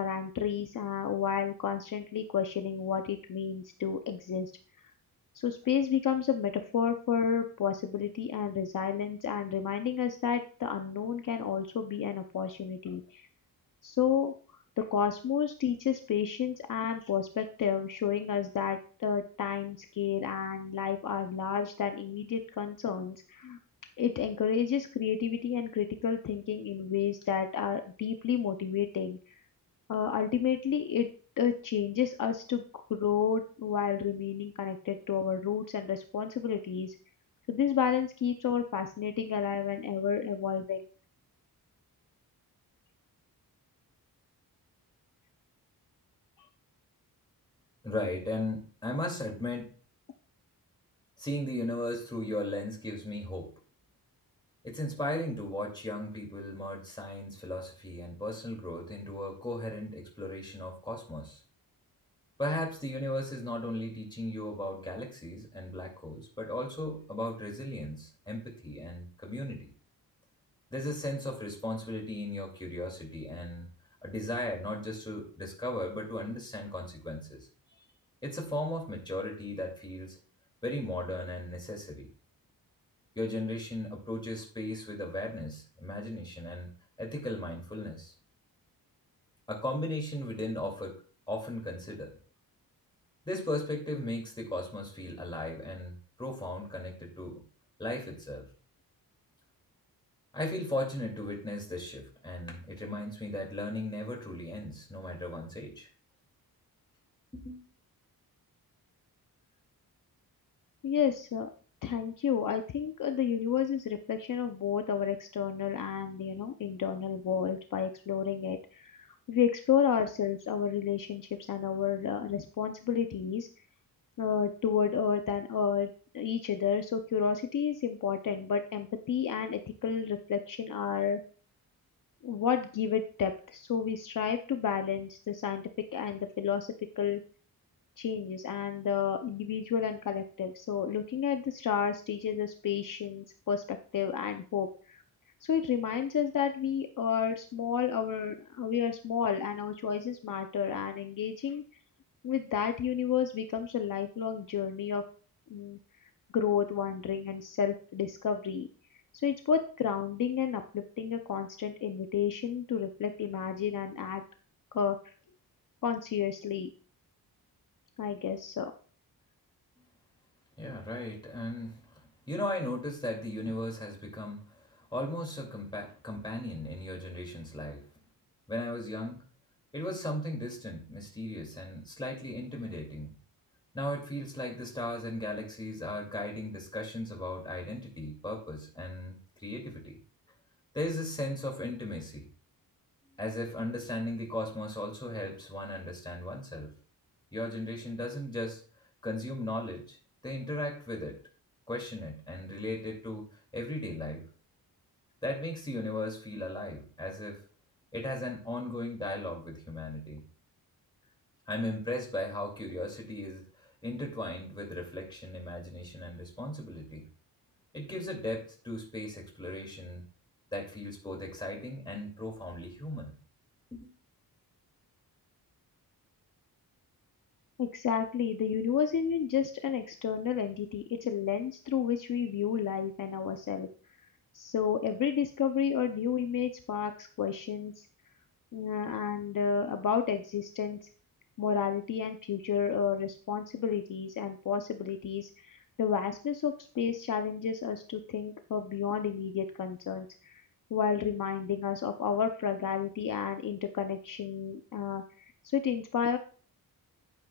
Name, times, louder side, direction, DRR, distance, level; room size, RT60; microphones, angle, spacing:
voice 1, 0.0-4.5 5.3-13.3 13.8-14.3 14.8-23.6 24.0-29.4 29.9-31.1 31.4-32.6 32.9-37.0 37.5-40.8 110.8-111.5 111.8-123.5 124.2-131.2 132.2-135.6 135.9-136.7 137.0-137.2 138.0-145.0 145.4-151.6 152.2-155.0 155.5-158.7 159.2-164.2 164.7-165.0 165.8-166.7 168.0-168.7 227.6-233.7 234.3-237.8 238.5-240.9 241.4-250.4 250.7-256.2, left 8 dB, 55° left, 6 dB, 0.6 m, -31 dB
voice 2, 47.8-49.7 51.2-53.5 54.6-61.4 62.4-69.7 70.7-73.7 74.0-77.4 78.2-80.2 80.6-82.1 83.2-86.7 87.0-88.1 89.5-91.0 91.3-92.1 93.3-95.9 96.2-97.4 97.8-98.4 100.3-105.9 107.3-107.6 170.6-177.8 178.5-179.2 179.7-183.2 183.7-190.0 190.7-192.3 193.1-196.7 197.3-198.6 199.0-200.0 200.2-201.2 201.7-204.3 205.2-207.4 207.9-210.2 211.5-217.0 217.7-220.1 220.5-223.2 223.7-223.9, left 1 dB, 10° left, 1 dB, 2.4 m, -37 dB
10.5 x 9.1 x 2.3 m, 0.41 s
wide cardioid pair, 165°, 38 cm